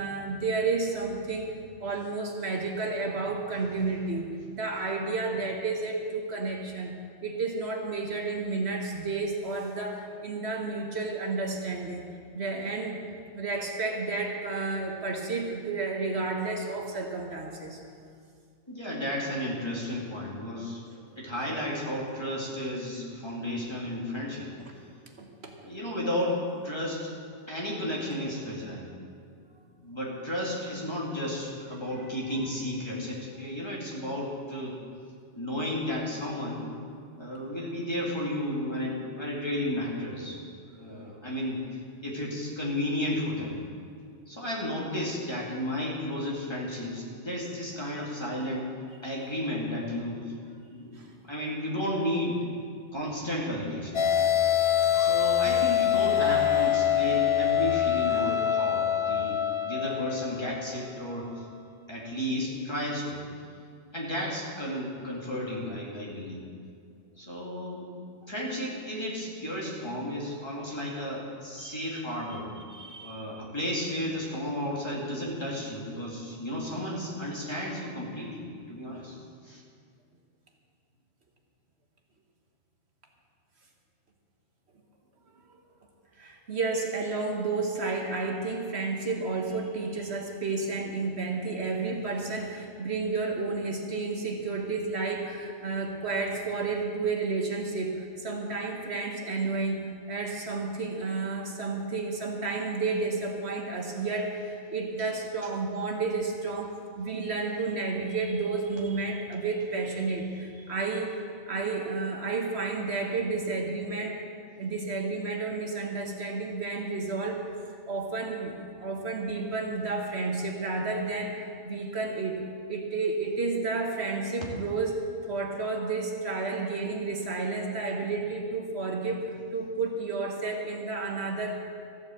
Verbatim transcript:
Uh, there is something almost magical about continuity. The idea that is a true connection. It is not measured in minutes, days, or the in the mutual understanding Re- and respect that uh, perceived regardless of circumstances. Yeah, that's an interesting point because it highlights how trust is foundational in friendship. You know, without trust, any connection is fragile. But trust is not just about keeping secrets. It's you know, it's about uh, knowing that someone uh, will be there for you when it when it really matters. Uh, I mean, if it's convenient for them. So I've noticed that in my closest friendships, there's this kind of silent agreement that you, I mean, you don't need constant validation. So I feel you don't have to explain every feeling or thought. The the other person gets it, or at least tries to, and that's con- comforting. I I believe. So friendship in its purest form is almost like a safe harbor, uh, a place where the storm outside doesn't touch you because you know someone s- understands you completely. To be honest. Yes, along those sides, I think friendship also teaches us patience and empathy. Every person bring your own history, insecurities, like uh, quotes for a, to a relationship. Sometimes friends annoying at something, uh, something. Sometimes they disappoint us. Yet it the strong bond is strong. We learn to navigate those moments with passionate. I I uh, I find that a disagreement disagreement or misunderstanding when resolved often often deepen the friendship rather than weaken it. It, it is the friendship grows thought loss, this trial gaining resilience, the ability to forgive, to put yourself in the another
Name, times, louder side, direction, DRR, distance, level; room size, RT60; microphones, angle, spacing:
voice 1, 0.0-1.5 1.8-6.9 7.2-12.1 12.3-13.0 13.3-17.8 25.2-25.5 50.9-51.1 71.6-71.9 72.7-73.2 86.2-111.2 111.5-114.2 114.6-117.5 117.9-122.4 122.7-131.5, right 3 dB, 65° right, 2 dB, 1.5 m, -31 dB
voice 2, 18.7-20.8 21.2-24.5 25.6-27.1 27.5-28.9 29.8-34.8 35.3-36.7 37.2-40.4 40.8-43.6 44.3-48.7 49.0-50.3 50.7-52.4 52.9-54.0 54.9-61.5 61.9-63.2 63.9-66.4 67.2-67.9 68.2-72.5 73.0-79.2 79.4-79.6 105.0-105.1, left 1 dB, 20° left, -4 dB, 2.6 m, -33 dB
sound 1, 53.9-60.9, left 9 dB, 40° left, 0.4 m, -25 dB
sound 2, 54.9-55.3 55.9-56.8 57.3-57.4 58.0-58.6 59.8-60.2, equal, ahead, 3.8 m, -47 dB
14.5 x 8.0 x 7.8 m, 2.3 s
omnidirectional pair, 1.2 m